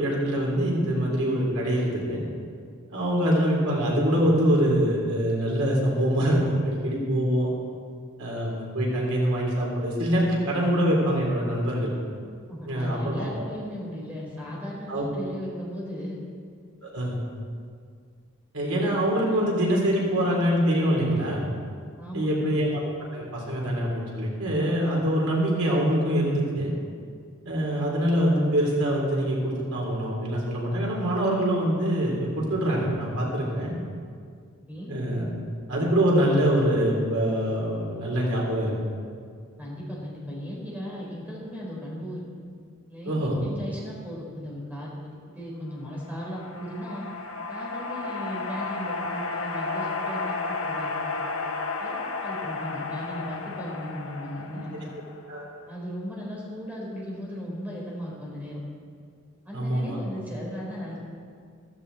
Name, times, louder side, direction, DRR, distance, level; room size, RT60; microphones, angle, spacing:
voice 1, 0.0-2.2 2.9-7.5 8.2-11.9 12.7-13.3 14.9-15.1 16.8-17.2 18.5-21.5 22.1-22.8 23.1-26.7 27.5-33.7 34.9-35.2 35.7-38.7 43.1-43.4 55.3-55.5 59.5-60.0, equal, 85° right, -3 dB, 3.8 m, -24 dB
voice 2, 12.5-16.2 22.0-22.5 34.6-35.0 39.6-42.2 42.9-47.0 47.5-51.3 51.8-54.9 55.7-58.6 59.5-61.0, equal, 10° right, -5 dB, 3.8 m, -37 dB
sound 1, 45.8-55.4, left 3 dB, 70° left, 1.4 m, -33 dB
15.0 x 15.0 x 4.2 m, 2.1 s
head